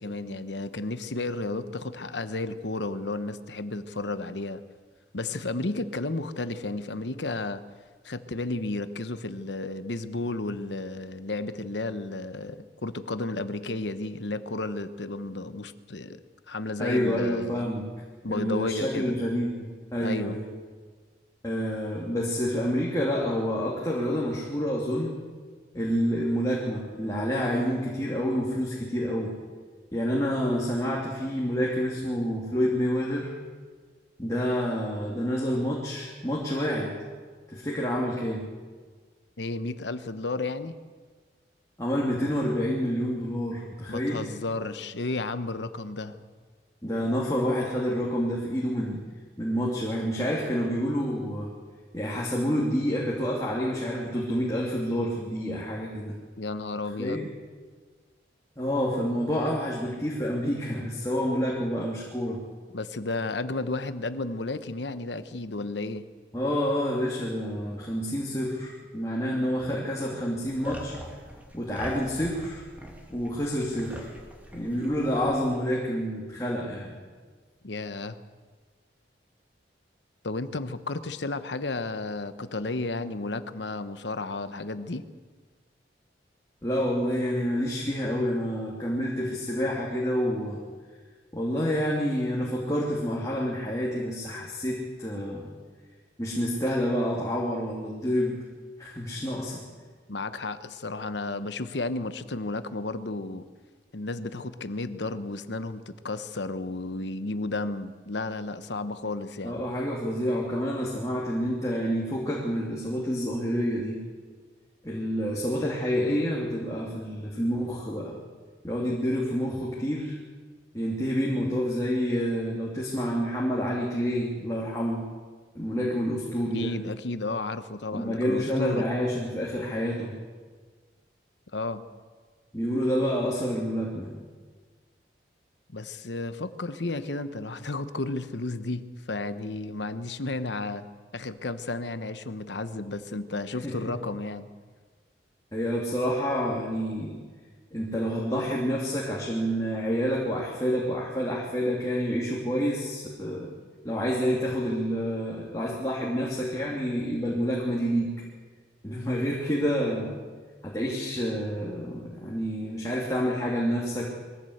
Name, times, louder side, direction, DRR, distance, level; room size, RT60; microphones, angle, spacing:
voice 1, 0.0-4.6 5.1-7.6 8.0-16.2 16.5-17.6 18.2-19.1 20.0-20.4 39.4-40.8 43.9-46.2 56.4-57.3 62.7-66.1 77.6-78.2 80.2-85.0 100.1-103.5 103.9-109.6 126.5-128.8 131.5-131.8 135.7-140.9 141.1-144.5, left 2 dB, 75° left, 11 dB, 1.1 m, -33 dB
voice 2, 16.8-17.9 18.3-20.5 21.4-25.2 25.7-29.3 29.9-33.4 34.2-36.9 37.5-38.5 41.8-44.2 46.8-49.0 49.4-51.5 51.9-56.2 57.0-57.3 58.6-62.4 66.3-71.0 71.5-72.6 73.1-74.1 74.5-76.9 86.6-90.6 91.3-95.5 96.2-98.3 98.8-99.6 109.4-114.0 114.8-118.2 118.6-120.2 120.7-125.0 125.5-126.7 127.9-130.1 132.5-134.1 143.6-143.9 145.5-147.2 147.7-153.5 153.8-158.1 158.8-160.2 160.6-164.1, equal, 20° left, -4 dB, 2.7 m, -28 dB
sound 1, 70.4-75.4, equal, 10° right, 2.4 m, -42 dB
22.0 x 15.5 x 8.0 m, 1.5 s
head